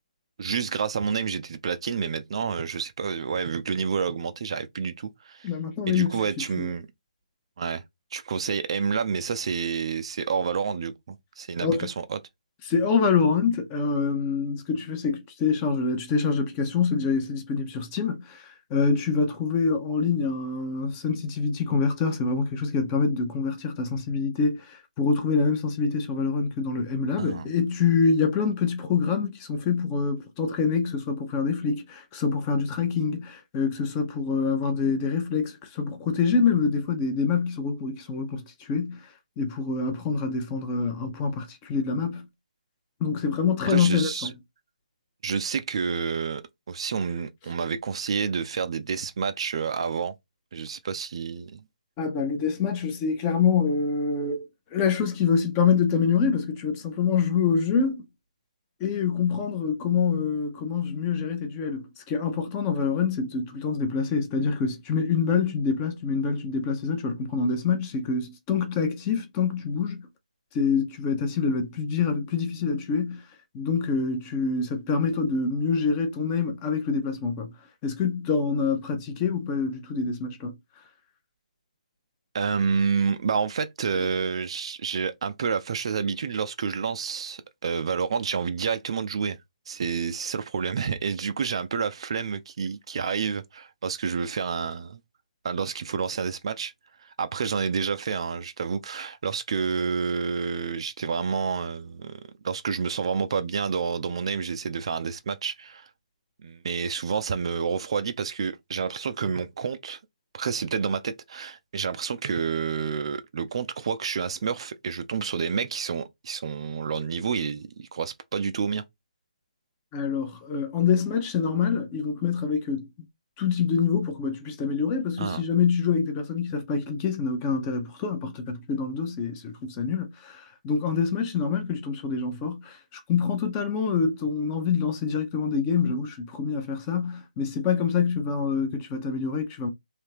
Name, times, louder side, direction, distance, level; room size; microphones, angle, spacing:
voice 1, 0.4-5.5 5.9-6.9 7.6-7.8 8.1-12.2 27.2-27.5 43.7-44.3 45.2-46.4 46.7-50.1 50.5-51.6 82.3-89.4 89.7-95.0 95.4-96.7 97.0-105.9 106.4-110.0 110.3-118.8 125.2-125.4, right 6 dB, 45° right, 0.4 m, -29 dB
voice 2, 5.4-6.2 6.6-6.7 11.6-11.9 12.7-39.0 39.4-42.3 43.0-44.3 52.0-58.0 58.8-70.1 70.5-73.2 73.5-77.5 77.8-80.6 119.9-122.9 123.4-139.7, left 5 dB, 15° left, 0.6 m, -26 dB
3.4 x 2.7 x 2.9 m
figure-of-eight pair, 160°, 4 cm